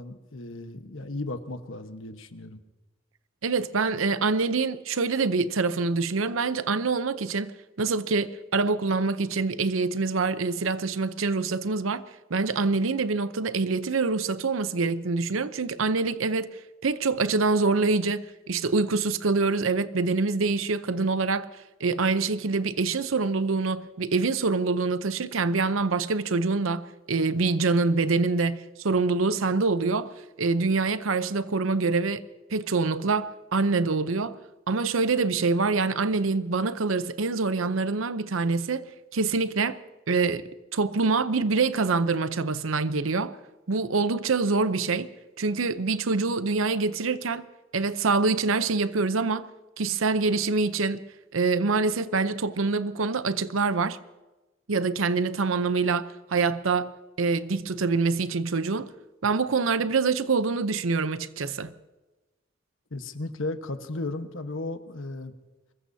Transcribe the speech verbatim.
e, ya iyi bakmak lazım diye düşünüyorum. Evet, ben e, anneliğin şöyle de bir tarafını düşünüyorum. Bence anne olmak için nasıl ki araba kullanmak için bir ehliyetimiz var, e, silah taşımak için ruhsatımız var. Bence anneliğin de bir noktada ehliyeti ve ruhsatı olması gerektiğini düşünüyorum. Çünkü annelik evet pek çok açıdan zorlayıcı. İşte uykusuz kalıyoruz, evet bedenimiz değişiyor kadın olarak. E, aynı şekilde bir eşin sorumluluğunu, bir evin sorumluluğunu taşırken bir yandan başka bir çocuğun da e, bir canın, bedenin de sorumluluğu sende oluyor. E, dünyaya karşı da koruma görevi pek çoğunlukla anne de oluyor. Ama şöyle de bir şey var, yani anneliğin bana kalırsa en zor yanlarından bir tanesi kesinlikle e, topluma bir birey kazandırma çabasından geliyor. Bu oldukça zor bir şey. Çünkü bir çocuğu dünyaya getirirken evet sağlığı için her şeyi yapıyoruz ama kişisel gelişimi için e, maalesef bence toplumda bu konuda açıklar var. Ya da kendini tam anlamıyla hayatta e, dik tutabilmesi için çocuğun. Ben bu konularda biraz açık olduğunu düşünüyorum açıkçası. Kesinlikle katılıyorum. Tabii o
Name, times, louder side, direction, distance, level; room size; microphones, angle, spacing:
voice 1, 0.0-2.6 62.9-65.3, left 2 dB, 80° left, 1.3 m, -35 dB
voice 2, 3.4-7.5 7.8-12.0 12.3-21.5 21.8-30.1 30.4-32.2 32.5-34.4 34.7-38.9 39.1-39.8 40.1-43.3 43.7-45.1 45.4-47.4 47.7-49.5 49.8-51.0 51.3-54.0 54.7-56.9 57.2-58.9 59.2-61.7, right 4 dB, 90° right, 0.7 m, -25 dB
23.5 x 20.5 x 2.8 m
head